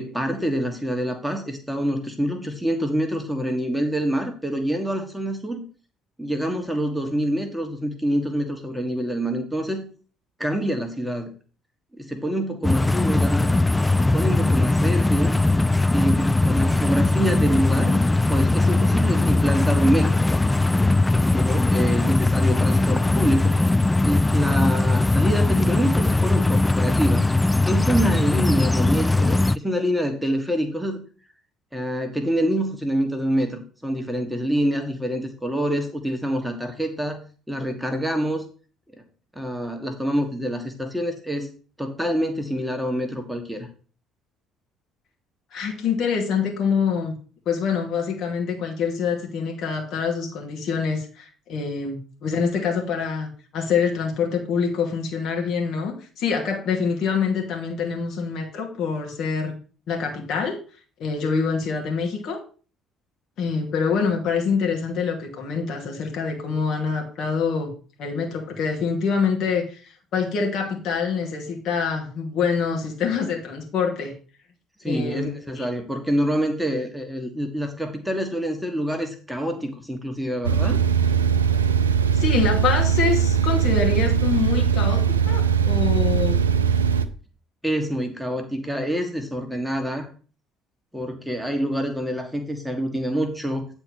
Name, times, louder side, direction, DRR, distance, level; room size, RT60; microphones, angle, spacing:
voice 1, 0.0-5.7 6.2-9.9 10.4-11.3 11.9-13.5 13.9-15.4 15.9-18.0 18.3-20.2 21.3-23.6 24.0-27.2 27.7-31.0 31.7-37.2 37.5-38.4 39.4-41.5 41.8-43.7 74.8-80.8 87.6-90.1 90.9-93.7, equal, 5° right, 5 dB, 1.7 m, -26 dB
sound 1, 12.6-29.6, left 2 dB, 15° left, 0.3 m, -20 dB
voice 2, 45.5-47.1 47.5-59.5 59.9-60.6 61.0-62.4 63.4-67.7 68.0-74.1 74.9-75.6 82.1-86.4, left 5 dB, 50° left, 1 dB, 2.4 m, -25 dB
sound 2, 80.4-87.1, right 8 dB, 80° right, 0.5 m, -20 dB
9.5 x 4.4 x 6.4 m, 0.38 s
figure-of-eight pair, 50°, 0 cm